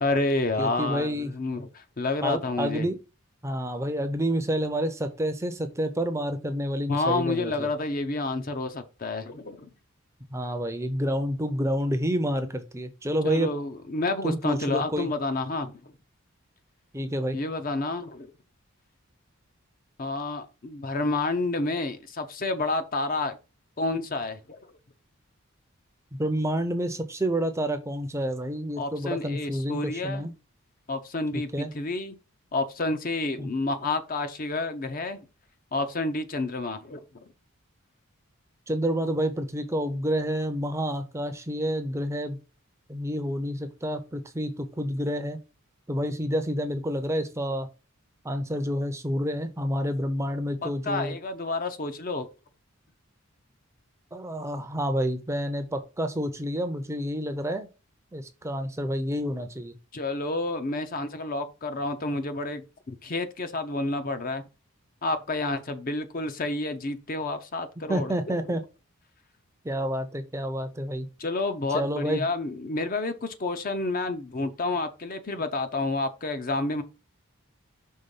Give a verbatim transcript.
अरे क्योंकि यार, भाई लग रहा था अ- मुझे। अग्नि हाँ भाई, अग्नि मिसाइल हमारे सतह से सतह पर मार करने वाली हाँ, मिसाइल है मुझे लग रहा मतलब। था ये भी आंसर हो सकता है। हाँ भाई, ये ग्राउंड टू ग्राउंड ही मार करती है। चलो भाई, चलो, अब मैं तुम पूछता हूँ, पूछ चलो लो अब तुम कोई। बताना। हाँ, ठीक है भाई। ये बताना। अ, ब्रह्मांड में सबसे बड़ा तारा कौन सा है? ब्रह्मांड में सबसे बड़ा तारा कौन सा है भाई? ये तो बड़ा option A confusing Surya, question है। ऑप्शन बी ठीक है। पृथ्वी, ऑप्शन सी महाकाशीय ग्रह, ऑप्शन डी चंद्रमा। चंद्रमा तो भाई पृथ्वी का उपग्रह है। महाआकाशीय ग्रह ये हो नहीं सकता, पृथ्वी तो खुद ग्रह है। तो भाई सीधा सीधा मेरे को लग रहा है इसका आंसर जो है सूर्य है। हमारे ब्रह्मांड में तो जो पक्का एक बार दोबारा सोच लो। आ, हाँ भाई, मैंने पक्का सोच लिया, मुझे यही लग रहा है इसका आंसर भाई यही होना चाहिए। चलो, मैं इस आंसर का लॉक कर रहा हूँ, तो मुझे बड़े खेद के साथ बोलना पड़ रहा है, आपका ये आंसर बिल्कुल सही है। जीतते हो आप सात करोड़। क्या बात है, क्या बात है भाई। चलो, बहुत चलो भाई। बढ़िया। मेरे पास भी कुछ क्वेश्चन मैं ढूंढता हूँ आपके लिए, फिर बताता हूँ आपका एग्जाम भी।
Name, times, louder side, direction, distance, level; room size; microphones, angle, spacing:
voice 1, 0.0-2.9 6.9-9.7 13.2-15.8 17.3-18.3 20.0-23.4 23.8-24.6 28.8-30.3 30.9-32.2 32.5-35.2 35.7-37.0 50.6-52.3 59.9-64.4 65.0-68.1 71.2-76.8, left 2 dB, 40° left, 0.6 m, -29 dB
voice 2, 0.6-1.3 2.2-3.0 3.4-7.7 10.3-13.5 14.2-15.1 16.9-17.4 26.2-30.3 31.3-31.7 33.4-33.5 38.7-42.4 42.9-45.4 45.9-47.7 48.2-51.2 54.1-57.7 58.1-59.7 67.9-68.6 69.6-71.1 71.7-72.3, equal, 15° right, 0.6 m, -29 dB
5.5 x 3.6 x 5.3 m
head